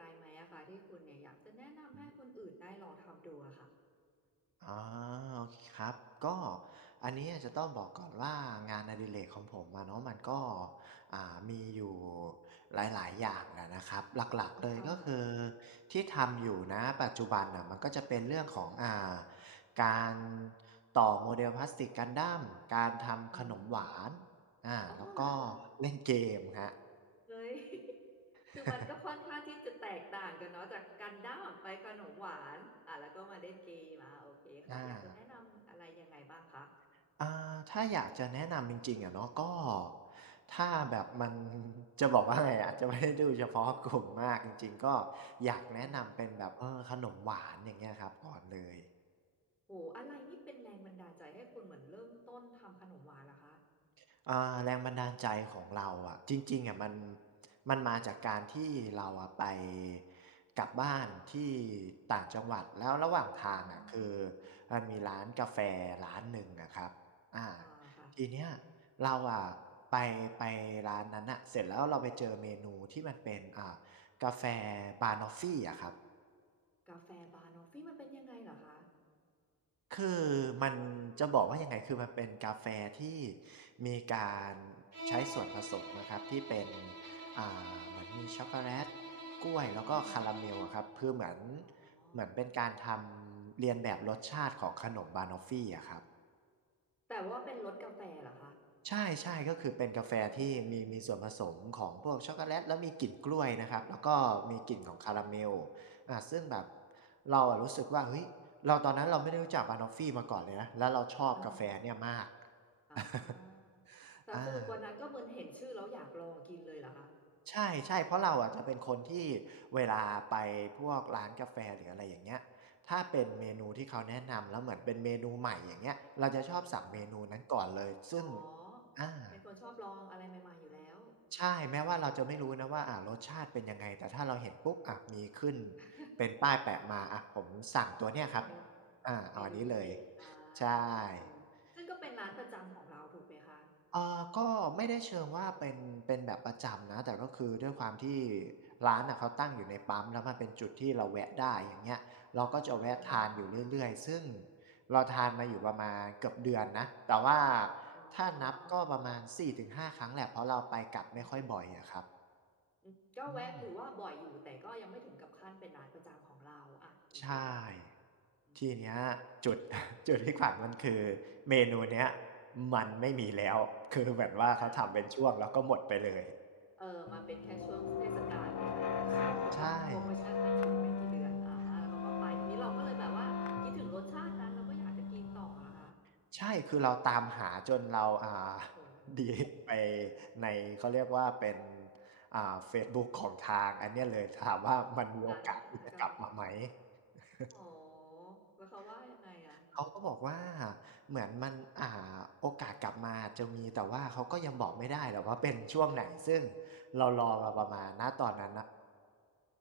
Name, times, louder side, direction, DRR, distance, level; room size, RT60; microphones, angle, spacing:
voice 1, 0.0-3.7 14.8-15.2 23.3-24.1 24.9-25.6 27.3-27.8 28.5-36.7 45.8-46.2 49.7-53.6 63.4-64.1 67.6-68.1 76.9-78.9 89.7-90.2 91.6-92.3 97.1-98.5 100.1-101.0 111.3-111.7 112.9-113.8 114.3-117.1 126.9-127.1 128.1-128.8 129.3-131.1 135.8-136.1 138.3-138.6 139.3-141.4 141.7-143.7 152.4-153.3 158.0-158.7 161.2-161.5 162.8-167.7 168.5-168.6 174.6-175.0 176.8-186.0 188.8-189.3 195.2-196.0 197.5-199.6, right 1 dB, 5° left, 3 dB, 5.5 m, -50 dB
voice 2, 4.6-5.9 6.2-24.2 24.6-25.5 25.8-26.7 28.5-28.6 34.7-35.1 37.2-48.8 54.3-57.2 57.7-66.9 67.3-68.6 69.0-69.6 69.9-75.9 79.9-84.7 85.1-88.9 89.4-91.6 92.1-96.0 98.8-106.6 107.3-108.3 108.6-112.3 113.0-113.3 113.9-114.6 117.5-128.4 129.0-129.3 131.3-135.7 136.2-138.4 139.0-139.9 140.5-141.3 143.9-148.5 148.8-162.0 167.1-167.9 168.5-172.1 172.5-176.3 179.1-179.2 179.6-180.0 186.3-188.7 189.1-195.6 196.0-196.7 197.2-197.5 199.7-208.6, right 8 dB, 60° right, 10 dB, 1.0 m, -37 dB
Bowed string instrument, 84.9-90.9, right 2 dB, 40° right, 6.0 m, -45 dB
sound 1, 177.1-185.8, left 5 dB, 80° left, 1.2 m, -37 dB
28.5 x 14.0 x 8.7 m, 2.1 s
cardioid pair, 85°, 40 cm